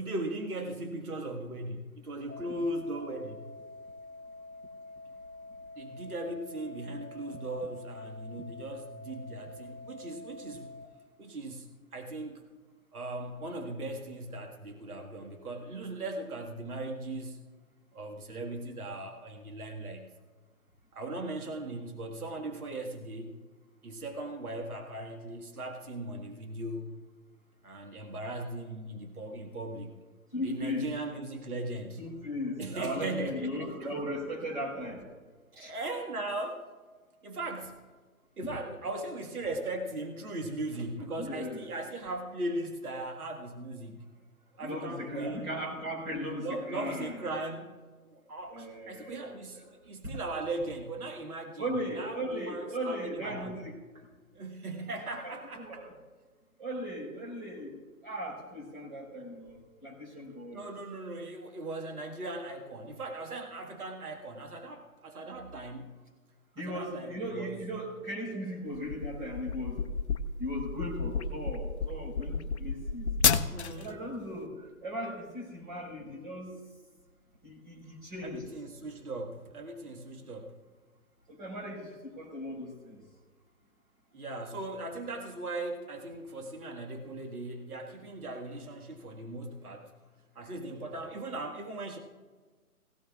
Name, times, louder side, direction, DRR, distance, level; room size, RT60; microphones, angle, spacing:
voice 1, 0.0-3.4 5.8-10.7 11.2-12.4 12.9-17.4 17.9-20.1 20.9-23.4 23.8-27.0 27.6-30.0 30.4-32.0 32.6-33.9 35.5-36.7 37.2-37.8 38.4-44.1 44.6-45.6 46.4-47.8 48.1-53.6 54.3-55.8 60.5-65.9 66.6-67.6 73.3-74.0 78.2-80.6 84.1-89.9 90.4-92.0, right 2 dB, 75° right, 4 dB, 1.8 m, -38 dB
sound 1, 2.3-10.9, left 2 dB, 15° right, 1.1 m, -47 dB
voice 2, 30.3-30.9 32.0-35.0 35.6-35.7 41.2-41.6 44.6-47.2 48.5-49.2 51.6-53.7 54.7-54.8 55.2-55.9 56.6-57.7 58.0-60.7 66.6-69.8 70.4-73.1 73.8-74.5 74.8-76.5 77.4-78.4 81.3-81.8 82.2-83.0 90.7-90.9, equal, 30° right, -3 dB, 4.6 m, -37 dB
sound 2, 68.7-73.9, left 6 dB, 50° left, 0.6 m, -31 dB
17.0 x 16.5 x 2.4 m, 1.4 s
hypercardioid pair, 160°, 44 cm